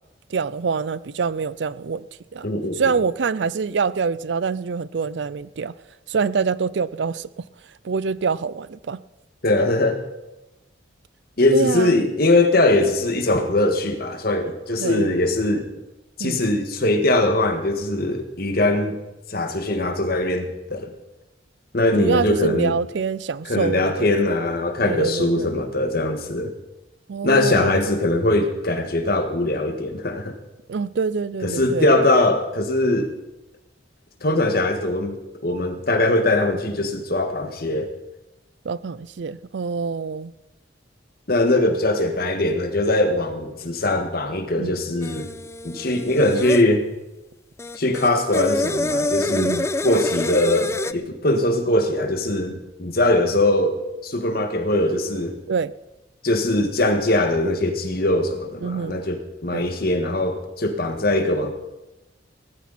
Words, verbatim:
掉的话，那比较没有这样的问题啦。嗯、虽然我看还是要钓鱼执照，但是就很多人在那边钓，虽然大家都钓不到什么，不过就钓好玩的吧。对啊，也只是因为钓也只是一种乐趣吧，所以就是也是，其实垂钓的话，你就是鱼竿撒出去，然后坐在那边等。那你们就可能聊天享受，可能聊天啊，然后看个书什么的这样子。那小孩子可能会感觉到无聊一点，哦，对对对。可是钓到，可是通常小孩子我们我们大概会带他们去，就是抓螃蟹。抓螃蟹，哦。那那个比较简单一点的，就在网子上绑一个，就是你去，你可能去去 Costco 还是什么嘛，就是过期的，也不能说是过期啊，就是你知道有时候 supermarket 会有就是对。就是降价的那些鸡肉什么的嘛，嗯、那就买一些，然后就绑在一个网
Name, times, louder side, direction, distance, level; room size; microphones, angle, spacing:
voice 1, 0.3-2.1 2.3-2.5 2.7-5.7 6.1-7.4 7.8-9.0 11.5-12.0 14.8-15.1 16.2-16.4 22.0-24.1 24.8-25.5 27.1-27.8 30.7-31.9 38.6-40.3 44.6-44.8 49.4-49.7 55.5-55.7 58.6-59.0 59.5-59.7, right 5 dB, 65° right, 0.4 m, -25 dB
voice 2, 2.4-2.8 9.4-10.0 11.4-15.7 16.2-19.0 19.3-20.9 21.7-22.7 23.4-26.5 27.2-30.3 31.4-33.1 34.2-35.2 35.4-37.9 41.3-45.3 45.6-46.8 47.7-53.8 54.0-55.4 56.2-61.5, left 2 dB, 50° left, 1.8 m, -21 dB
sound 1, 45.0-46.7 47.6-50.9, left 2 dB, 15° left, 0.4 m, -26 dB
18.0 x 14.5 x 4.3 m
head